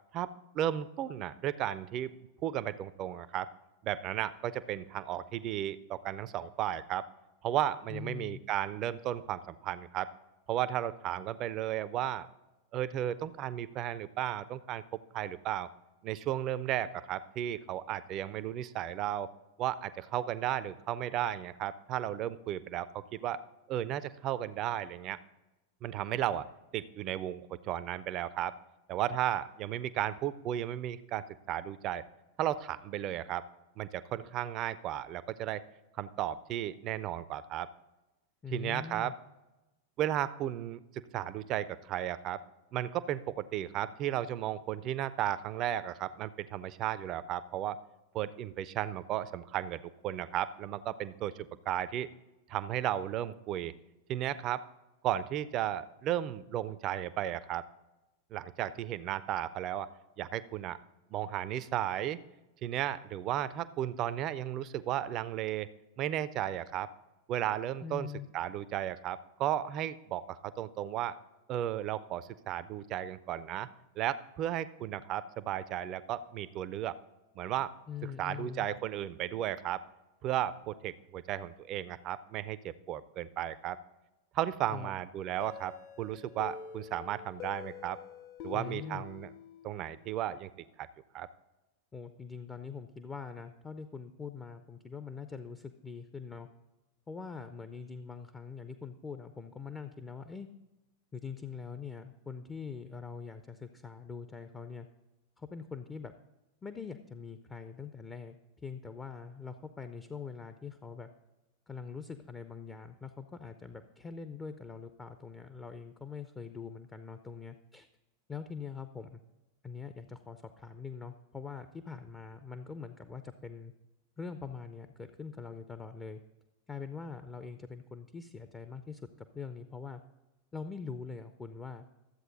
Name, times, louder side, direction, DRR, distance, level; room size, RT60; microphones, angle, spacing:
voice 1, 0.1-2.1 2.4-3.5 3.8-7.1 7.4-10.1 10.5-12.3 12.7-15.7 16.0-19.3 19.6-23.4 23.7-25.2 25.8-26.5 26.7-28.5 28.9-32.0 32.4-33.5 33.8-35.6 36.0-37.7 38.5-39.1 40.0-42.4 42.7-47.8 48.1-52.1 52.5-53.7 54.1-54.6 55.0-57.6 58.3-59.9 60.2-60.8 61.1-62.2 62.6-65.7 66.0-66.9 67.3-68.1 68.3-71.2 71.5-73.7 74.0-77.0 77.4-77.7 78.2-79.8 80.2-83.8 84.3-88.0 88.4-89.3 89.6-90.5 90.8-90.9 91.1-91.3, right 12 dB, 35° right, 16 dB, 0.5 m, -34 dB
voice 2, 7.9-8.4 38.4-39.1 67.8-68.3 77.9-78.7 84.7-85.0 88.5-89.1 91.9-96.5 97.1-100.5 101.1-104.9 105.4-106.1 106.6-111.1 111.7-117.9 118.3-119.2 119.6-123.7 124.2-126.2 126.7-130.0 130.5-131.8, left 5 dB, 15° left, 9 dB, 0.6 m, -43 dB
sound 1, 85.4-90.1, left 8 dB, 45° left, 0.8 m, -46 dB
13.0 x 7.9 x 3.9 m, 1.0 s
figure-of-eight pair, 90°, 0 cm